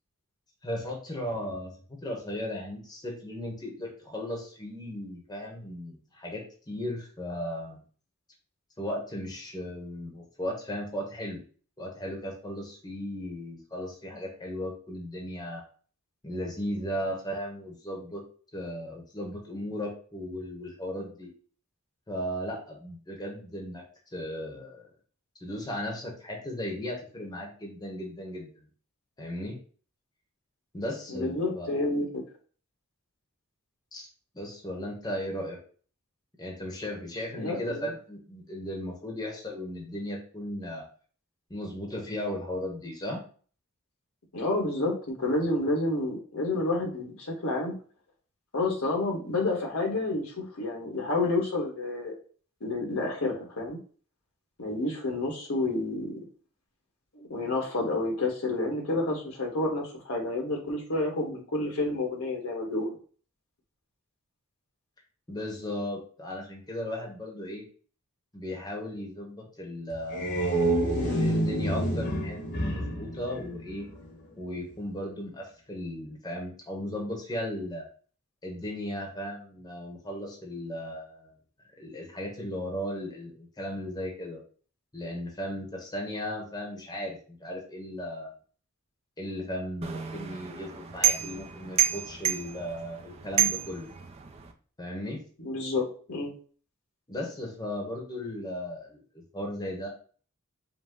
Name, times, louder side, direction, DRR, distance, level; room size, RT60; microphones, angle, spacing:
voice 1, 0.6-1.7 2.0-7.8 8.8-11.4 11.8-15.6 16.2-18.2 18.5-21.3 22.1-23.8 24.1-24.9 25.4-28.6 29.2-29.6 30.7-31.9 33.9-34.1 34.3-35.6 36.4-40.8 41.5-43.2 65.3-67.6 68.3-70.4 70.9-73.9 74.4-77.9 78.4-81.3 81.8-84.4 84.9-88.3 89.2-93.9 94.8-95.2 97.1-99.9, left 1 dB, 20° left, 0 dB, 0.9 m, -36 dB
voice 2, 31.1-32.2 37.3-37.9 44.3-47.7 48.5-52.1 52.6-53.8 54.6-56.2 57.1-62.9 95.4-96.3, left 2 dB, 80° left, 0 dB, 1.4 m, -29 dB
sound 1, 69.9-74.1, right 1 dB, 50° left, 1.1 m, -28 dB
sound 2, 89.8-94.5, right 10 dB, 30° right, 0.4 m, -30 dB
5.2 x 2.1 x 3.6 m, 0.42 s
head